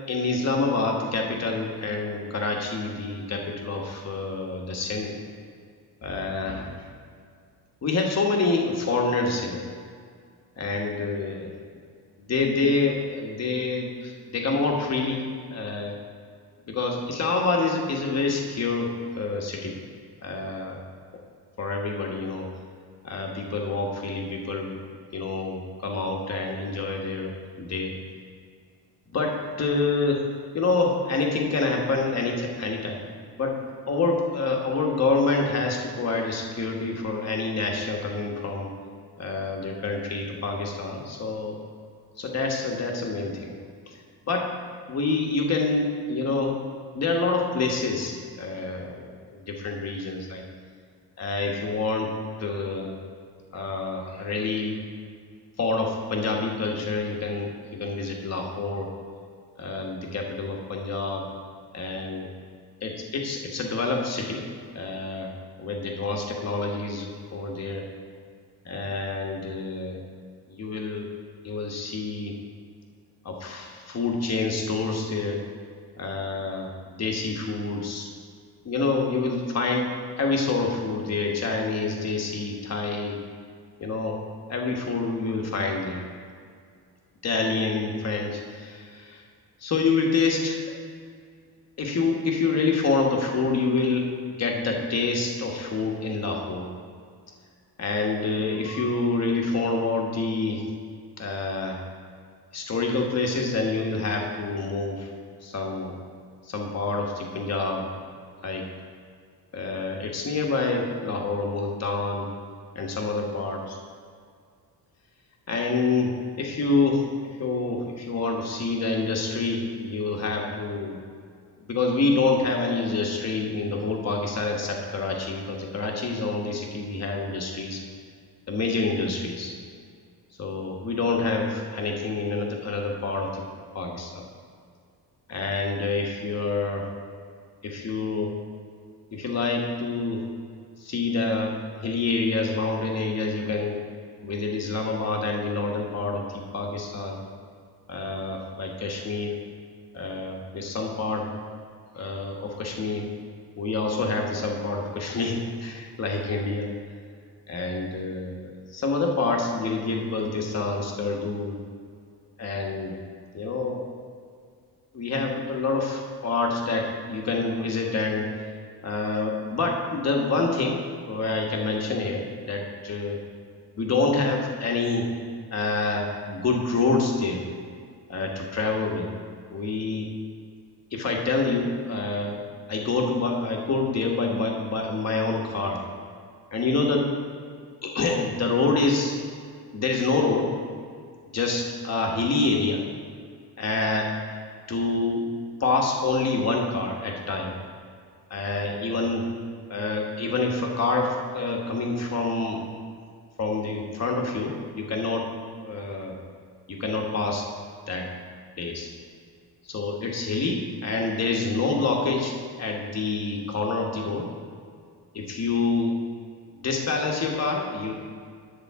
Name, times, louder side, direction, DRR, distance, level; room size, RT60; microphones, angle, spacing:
voice 1, 0.1-5.2 6.0-6.7 7.8-9.6 10.6-11.5 12.3-15.2 15.5-16.0 16.7-19.8 20.2-20.8 21.6-22.4 23.0-24.8 25.1-27.3 27.6-27.9 29.1-30.2 30.5-33.0 33.3-33.6 33.9-38.7 39.2-41.6 42.2-43.5 44.3-44.5 44.9-46.6 46.9-50.4 51.2-52.9 53.5-54.8 55.6-58.9 59.6-61.3 61.7-62.3 62.8-64.4 64.7-65.3 65.6-67.8 68.6-70.0 70.5-71.1 71.4-72.4 73.2-75.4 76.0-78.1 78.6-83.2 83.8-84.2 84.5-86.0 87.2-89.2 89.6-90.6 91.8-96.7 97.8-100.7 101.2-101.8 102.5-105.1 105.4-106.0 106.5-107.8 108.4-108.6 109.5-112.3 112.7-113.8 115.5-117.0 117.4-121.0 121.7-127.8 128.5-129.5 130.4-133.4 133.7-134.3 135.3-136.9 137.6-138.3 139.1-140.2 140.8-143.8 144.2-147.2 147.9-149.4 149.9-151.3 151.9-153.1 153.6-156.7 157.5-161.6 162.4-163.0 163.3-163.8 164.9-168.3 168.8-173.2 173.7-175.1 175.5-177.5 178.1-179.1 179.5-180.1 180.9-182.4 182.7-185.8 186.5-187.1 187.8-189.1 189.7-190.5 191.3-192.8 193.6-194.1 194.7-195.3 195.6-197.6 198.3-199.3 199.7-202.6 203.4-205.3 205.6-206.2 206.7-207.4 207.9-208.1 208.6-208.9 209.6-214.3 215.1-215.9 216.6-217.9, left 3 dB, 40° left, 1 dB, 1.3 m, -27 dB
11.0 x 3.7 x 7.2 m, 2.1 s
cardioid pair, 150°, 40 cm